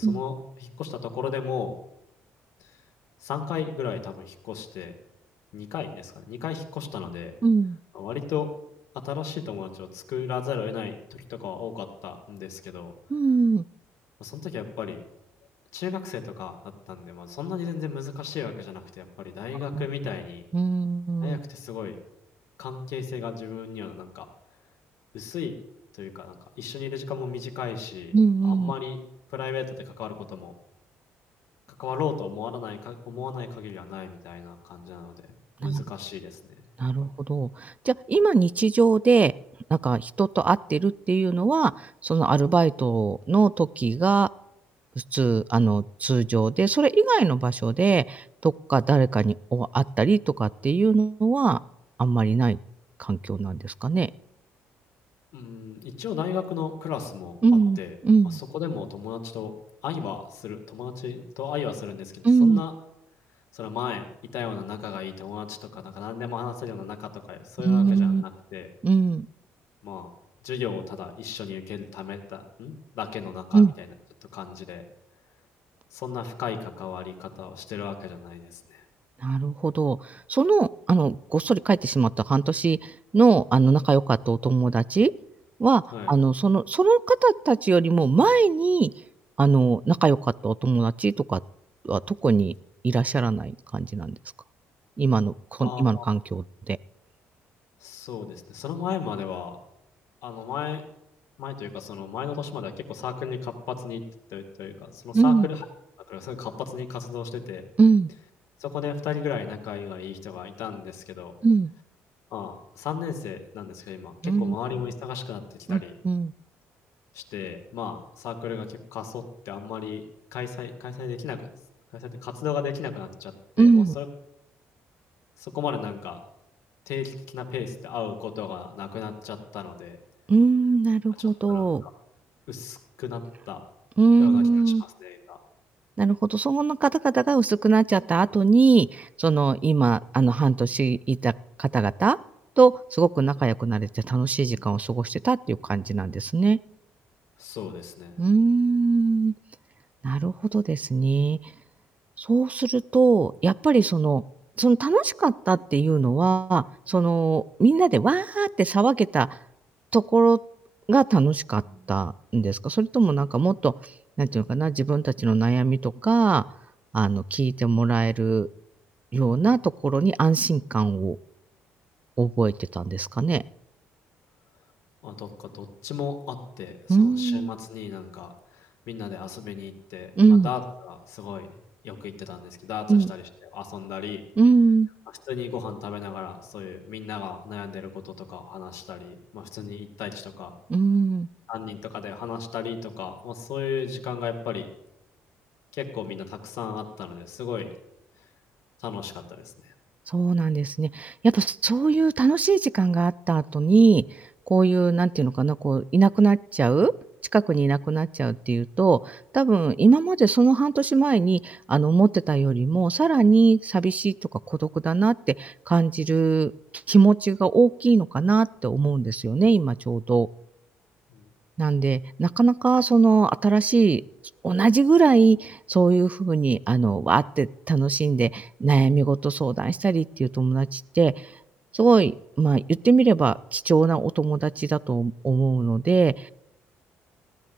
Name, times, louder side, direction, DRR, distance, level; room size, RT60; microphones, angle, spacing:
voice 1, 0.0-1.8 2.6-2.8 3.2-4.9 5.5-7.4 7.9-8.5 8.9-12.9 14.2-15.0 15.7-20.4 21.2-22.0 22.6-24.3 25.1-25.6 25.9-28.1 28.4-29.0 29.3-30.5 31.8-35.2 35.6-36.6 37.0-37.1 55.3-57.4 57.8-58.0 58.2-59.5 59.8-62.7 63.5-64.1 64.3-68.7 69.8-70.1 70.4-73.9 74.3-74.8 75.9-78.8 85.9-86.1 95.6-96.0 97.8-99.6 100.2-100.8 101.4-104.0 104.3-105.6 106.1-107.6 108.6-111.3 112.3-115.9 117.1-120.0 120.3-121.5 121.9-124.1 125.4-126.2 126.9-130.0 131.2-131.9 132.5-133.7 134.2-135.4 147.4-148.1 175.0-181.6 181.8-184.2 185.3-190.5 191.5-194.7 195.7-197.7 198.2-198.3 198.8-199.7 221.1-221.3, left 7 dB, 75° left, 5 dB, 2.0 m, -35 dB
voice 2, 7.4-7.8 13.1-13.6 19.7-19.9 20.5-21.4 28.1-28.7 35.6-35.8 36.8-39.3 39.7-44.3 45.0-51.6 52.0-52.6 53.0-54.1 57.4-57.8 58.0-58.4 62.2-62.6 67.6-68.2 68.8-69.3 73.5-73.7 79.2-80.0 80.3-85.1 85.6-85.8 86.1-88.9 89.4-91.4 91.8-92.5 92.8-94.2 95.0-95.3 95.6-96.8 105.1-105.5 107.8-108.1 111.4-111.7 114.2-114.5 115.7-116.3 123.6-123.9 130.3-131.8 134.0-134.8 136.0-141.3 141.6-142.2 142.6-146.6 148.2-149.3 150.0-151.4 152.2-154.2 154.6-159.3 159.9-160.4 160.9-161.6 161.9-163.7 164.2-166.4 166.9-168.5 169.1-171.2 172.2-173.4 176.9-177.5 180.2-180.5 182.9-183.1 184.4-184.9 190.7-191.3 200.1-204.0 204.5-206.9 207.3-214.1 214.5-216.5 216.9-220.3 221.6-224.0 224.4-231.1 231.7-236.3, right 4 dB, 30° right, 19 dB, 0.4 m, -21 dB
19.5 x 15.0 x 2.6 m, 0.85 s
cardioid pair, 80°, 5 cm